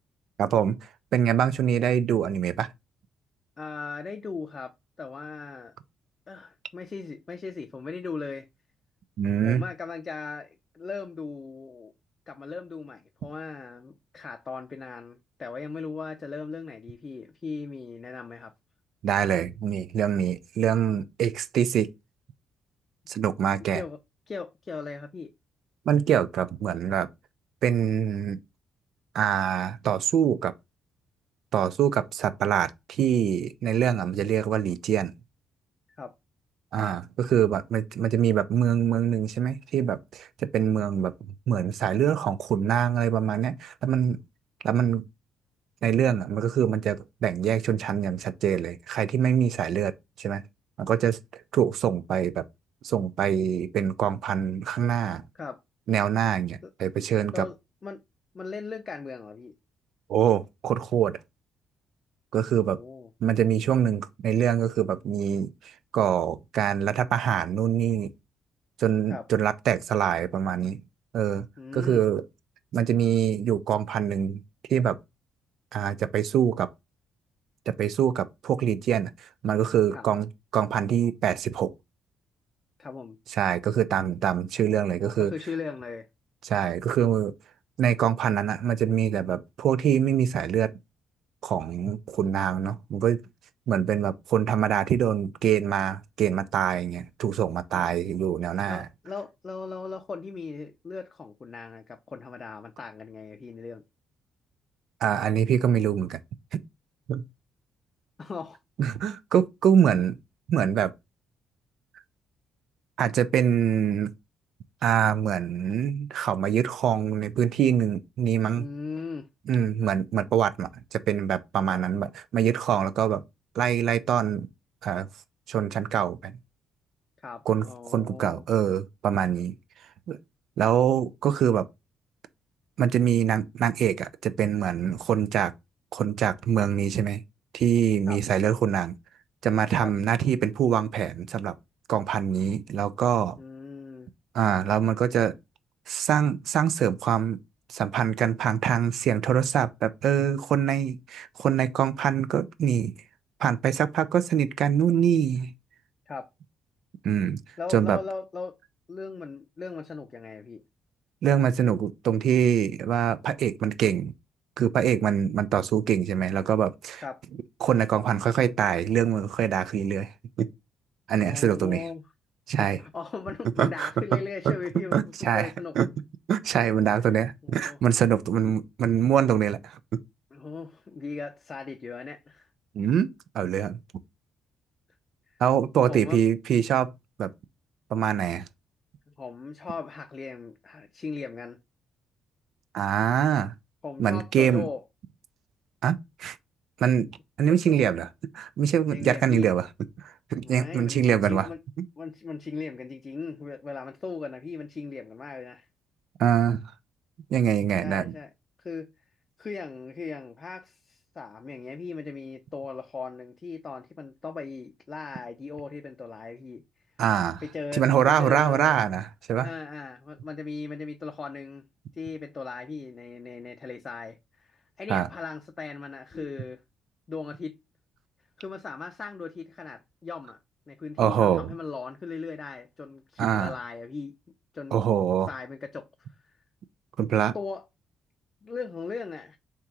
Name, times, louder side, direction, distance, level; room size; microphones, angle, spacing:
voice 1, 0.4-0.8 1.1-2.7 9.2-9.6 19.0-21.9 23.1-23.8 25.9-27.1 27.6-28.4 29.1-30.5 31.5-35.1 36.7-41.1 41.5-44.2 44.6-45.0 45.8-49.9 50.2-50.4 50.8-51.2 51.5-52.4 52.8-55.2 55.9-57.4 60.1-61.2 62.3-62.8 63.2-65.5 65.9-68.1 68.8-70.8 71.1-71.5 71.7-72.2 72.7-74.4 74.7-75.0 75.7-76.7 77.7-79.1 79.4-81.7 83.3-85.3 86.4-87.3 87.8-90.7 91.4-93.2 93.7-98.9 105.0-106.2 107.1-107.2 108.8-110.2 110.5-110.9 113.0-114.1 114.8-118.7 119.5-123.2 123.6-124.5 124.8-125.1 125.5-126.3 127.5-127.7 127.9-129.6 130.1-130.2 130.6-131.6 132.8-135.5 135.9-137.2 137.5-138.9 139.4-141.5 141.9-143.4 144.3-145.3 145.9-147.4 147.7-152.9 153.4-155.5 157.0-157.4 157.7-158.0 161.2-164.1 164.6-167.0 167.6-170.1 170.4-170.5 171.1-171.8 172.5-172.8 173.6-174.2 174.5-174.6 174.9-175.5 175.8-175.9 176.3-179.8 182.7-183.8 185.4-186.9 187.2-187.3 187.9-188.4 192.7-193.5 194.0-194.7 195.8-196.4 196.8-197.1 197.4-198.1 198.3-199.7 200.0-201.5 201.8-201.9 206.2-206.6 207.3-208.1 217.0-217.4 217.7-219.5 224.9-225.1 231.0-231.5 233.2-233.5 234.7-235.3 237.0-237.3, right 9 dB, 75° right, 0.4 m, -24 dB
voice 2, 3.6-5.7 6.3-8.5 9.4-11.9 12.3-18.5 23.7-24.0 24.3-25.3 36.0-36.1 55.4-55.6 56.6-56.7 57.3-57.6 57.8-58.0 58.3-59.5 62.6-63.1 69.1-69.3 71.6-72.0 79.9-80.0 82.8-83.2 85.0-86.1 97.7-97.9 98.7-103.8 108.2-108.6 110.0-110.1 118.5-119.3 121.7-121.8 127.2-128.4 138.1-138.2 139.8-139.9 143.4-144.1 156.1-156.3 157.6-158.6 158.9-160.6 167.0-167.2 171.2-172.0 172.6-175.8 177.1-177.2 177.4-177.8 178.4-178.5 180.3-182.5 185.9-186.2 189.2-191.6 193.8-194.8 197.5-197.9 198.9-199.5 200.4-201.6 202.0-205.7 207.8-208.3 208.6-208.9 209.4-216.6 217.4-218.7 219.4-221.6 221.9-226.6 227.1-227.6 228.4-230.4 230.7-234.1 234.5-234.8 235.3-235.9 237.3-237.7 238.4-239.4, left 4 dB, 35° left, 0.5 m, -38 dB
3.5 x 2.9 x 4.7 m
cardioid pair, 90°, 0 cm